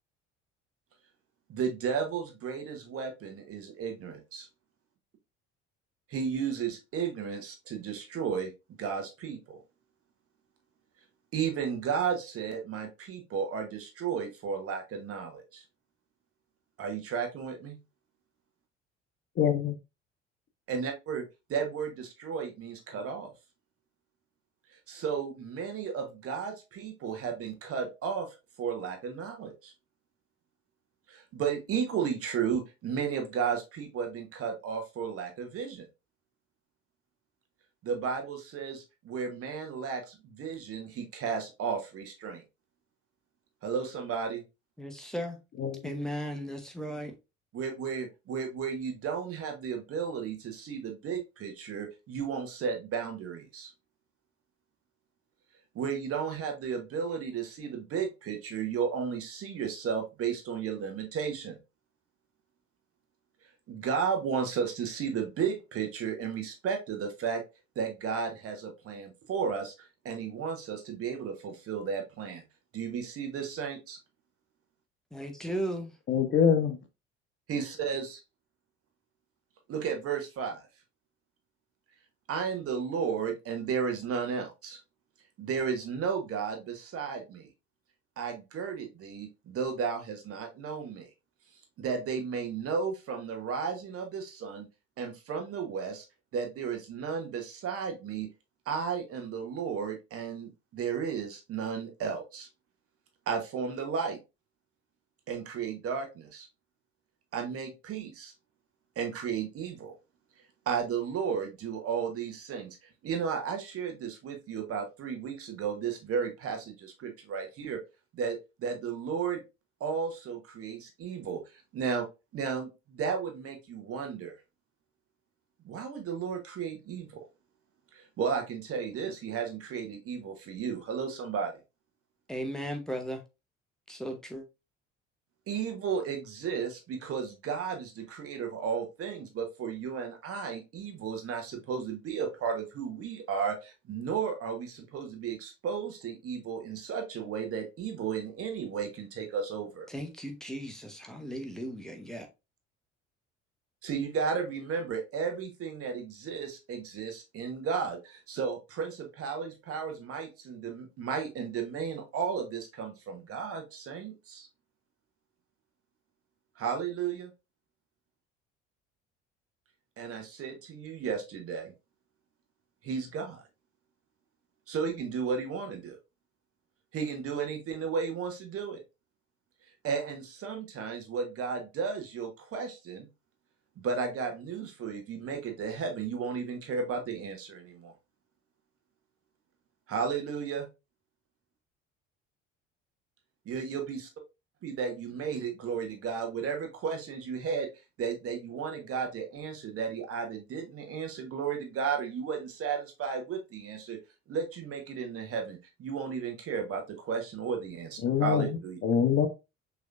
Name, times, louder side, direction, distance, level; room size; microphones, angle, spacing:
voice 1, 1.5-4.5 6.1-8.5 8.8-9.6 11.3-15.6 16.8-17.8 20.7-23.3 24.9-29.7 31.1-35.9 37.8-42.4 43.6-44.4 47.5-53.7 55.7-61.6 63.7-67.4 67.7-72.4 72.7-74.0 77.5-78.2 79.7-80.6 82.3-84.8 85.4-87.5 88.2-91.1 91.8-94.7 95.0-96.1 96.3-98.3 98.7-102.5 103.3-104.2 105.3-106.5 107.3-108.3 109.0-109.9 110.7-112.8 113.0-117.8 118.1-119.4 119.8-121.4 121.7-122.1 122.3-124.3 125.6-127.2 127.9-131.6 135.5-149.9 153.8-164.5 166.6-167.3 170.0-171.7 172.8-173.4 174.7-176.0 176.9-178.8 179.8-183.1 183.8-187.9 189.9-190.7 193.5-194.1 194.6-197.7 198.0-204.0 204.3-208.8, right 6 dB, 40° right, 1.2 m, -34 dB
voice 2, 19.4-19.7 45.6-45.8 76.1-76.8 208.0-209.3, left 8 dB, 35° left, 0.7 m, -25 dB
voice 3, 44.8-45.4 45.8-47.1 75.1-76.0 132.3-133.2 133.9-134.4 149.9-152.3, equal, ahead, 1.0 m, -36 dB
6.3 x 3.2 x 2.5 m
figure-of-eight pair, 60°, 35 cm